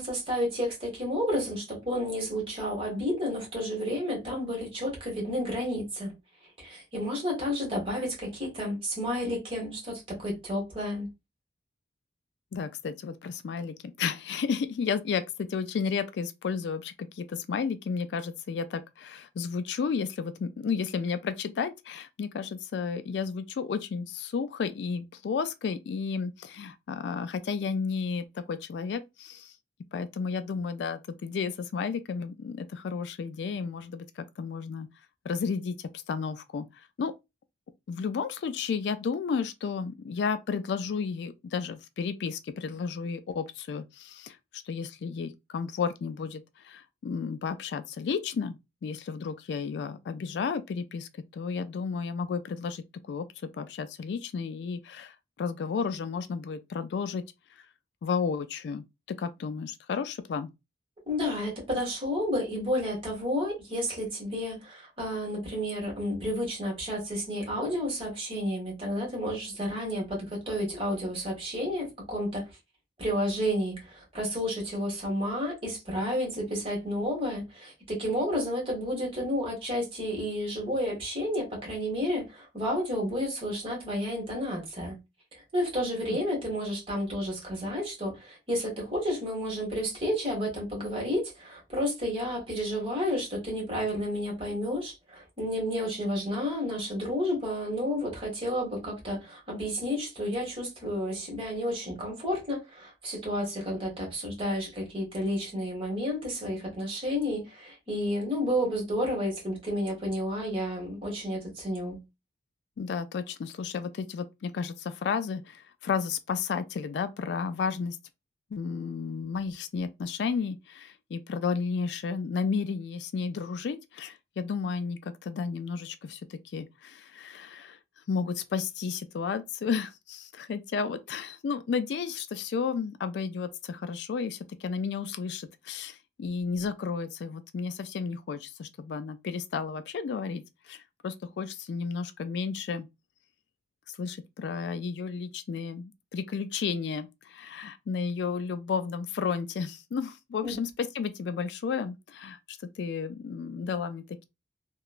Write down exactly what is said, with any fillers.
составить текст таким образом, чтобы он не звучал обидно, но в то же время там были четко видны границы. И можно также добавить какие-то смайлики, что-то такое теплое. Да, кстати, вот про смайлики. Я, я, кстати, очень редко использую вообще какие-то смайлики. Мне кажется, я так звучу, если вот, м, ну, если меня прочитать, мне кажется, я звучу очень сухо и плоско, и а, хотя я не такой человек, и поэтому я думаю, да, тут идея со смайликами, м, это хорошая идея, и, может быть, как-то можно разрядить обстановку. Ну, в любом случае, я думаю, что я предложу ей, даже в переписке предложу ей опцию, что если ей комфортнее будет м, пообщаться лично, если вдруг я ее обижаю перепиской, то я думаю, я могу ей предложить такую опцию пообщаться лично, и разговор уже можно будет продолжить воочию. Ты как думаешь, это хороший план? Да, это подошло бы, и более того, если тебе, а, например, м, привычно общаться с ней аудиосообщениями, тогда ты можешь заранее подготовить аудиосообщение в каком-то приложении, прослушать его сама, исправить, записать новое. И таким образом это будет, ну, отчасти и живое общение, по крайней мере, в аудио будет слышна твоя интонация. Ну и в то же время ты можешь там тоже сказать, что если ты хочешь, мы можем при встрече об этом поговорить. Просто я переживаю, что ты неправильно меня поймешь. Мне, мне очень важна наша дружба, но вот хотела бы как-то объяснить, что я чувствую себя не очень комфортно в ситуации, когда ты обсуждаешь какие-то личные моменты своих отношений. И, ну, было бы здорово, если бы ты меня поняла, я очень это ценю. Да, точно. Слушай, а вот эти вот, мне кажется, фразы, фразы спасатели, да, про важность м, моих с ней отношений и про дальнейшее намерение с ней дружить, я думаю, они как-то, да, немножечко все-таки могут спасти ситуацию. Хотя вот, ну, надеюсь, что все обойдется хорошо, и все-таки она меня услышит и не закроется. И вот мне совсем не хочется, чтобы она перестала вообще говорить. Просто хочется немножко меньше слышать про ее личные приключения на ее любовном фронте. Ну, в общем, спасибо тебе большое, что ты м, дала мне такие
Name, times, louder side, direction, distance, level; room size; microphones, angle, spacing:
voice 1, 0.0-6.1 6.6-11.1 61.1-72.5 73.0-85.0 85.5-112.0 150.4-150.6, equal, 35° right, 1.3 m, -31 dB
voice 2, 12.5-29.5 29.9-34.9 35.3-37.1 37.9-44.4 44.7-53.3 53.5-57.2 58.0-60.5 86.1-86.2 112.8-118.0 118.5-127.8 128.1-142.9 144.0-150.7 150.9-154.2, left 5 dB, 75° left, 0.3 m, -32 dB
2.9 x 2.2 x 2.3 m
head